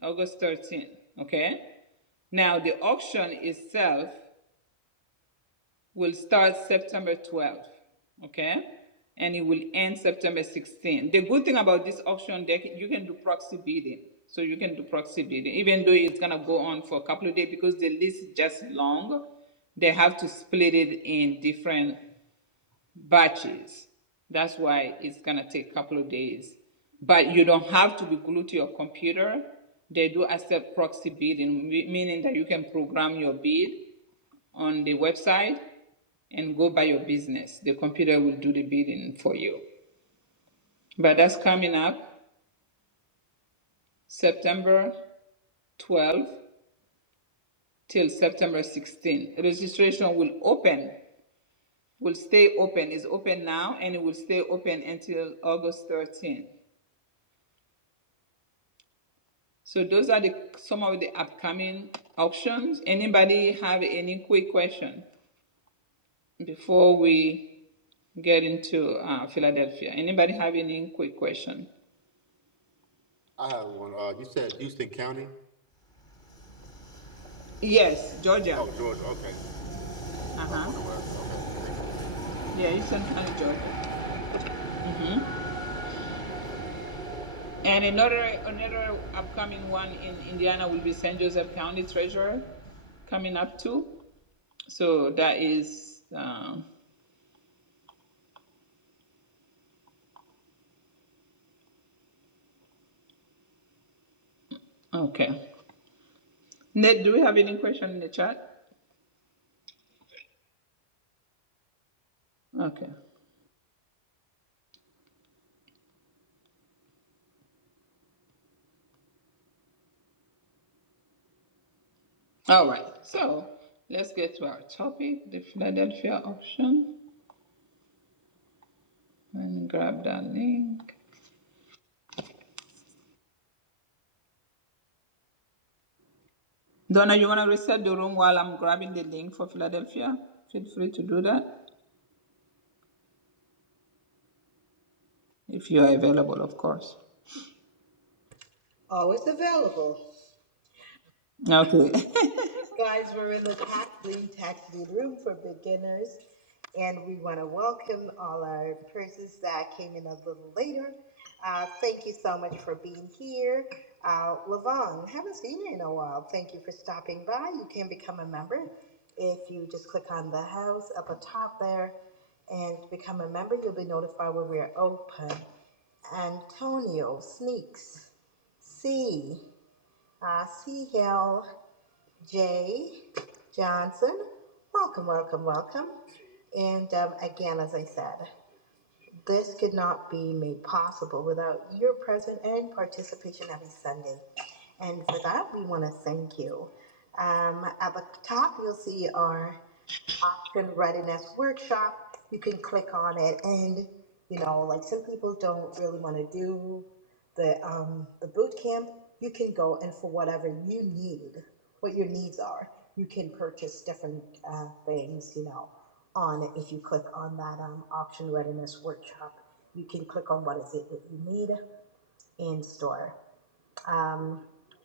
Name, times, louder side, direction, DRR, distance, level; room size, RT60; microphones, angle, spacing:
voice 1, 0.0-0.9 1.2-1.6 2.3-4.1 6.0-7.6 8.2-8.6 9.2-14.0 14.3-19.2 19.8-22.0 23.0-23.8 24.3-26.4 27.0-29.4 29.9-33.7 34.5-35.6 36.3-39.6 41.0-42.0 44.1-44.9 45.8-46.3 47.9-50.9 52.0-56.4 59.7-61.9 62.2-65.0 66.4-67.4 68.2-71.7 77.6-78.6 80.3-80.7 82.5-83.8 84.3-84.4 84.8-85.3 85.9-86.2 87.6-92.4 93.1-93.8 94.7-95.8 96.1-96.6 104.9-105.4 106.7-108.4 112.5-112.9 122.5-123.4 123.9-126.9 129.3-130.8 136.9-140.2 140.5-141.4 145.5-146.9 147.3-147.5 151.4-152.7 199.9-200.2, right 2 dB, 15° right, 7 dB, 1.3 m, -25 dB
voice 2, 73.4-75.3 78.5-79.4 80.5-81.7 84.1-84.2, right 3 dB, 85° right, 8 dB, 1.9 m, -34 dB
Train, 76.0-93.8, right 2 dB, 45° left, 7.2 m, -37 dB
voice 3, 148.9-150.3 150.8-151.0 152.8-156.1 156.7-168.7 169.2-171.9 172.5-175.4 176.0-178.1 178.8-179.4 180.2-181.5 182.2-183.3 183.5-184.3 184.7-188.4 189.0-199.6 200.1-201.9 202.3-203.9 204.3-206.8 207.4-208.9 209.2-211.4 211.8-212.7 213.0-215.7 216.1-219.3 219.7-221.6 222.4-223.1 223.8-224.4, right 4 dB, 50° right, 9 dB, 1.5 m, -31 dB
27.0 x 20.0 x 9.7 m, 0.81 s
omnidirectional pair, 1.1 m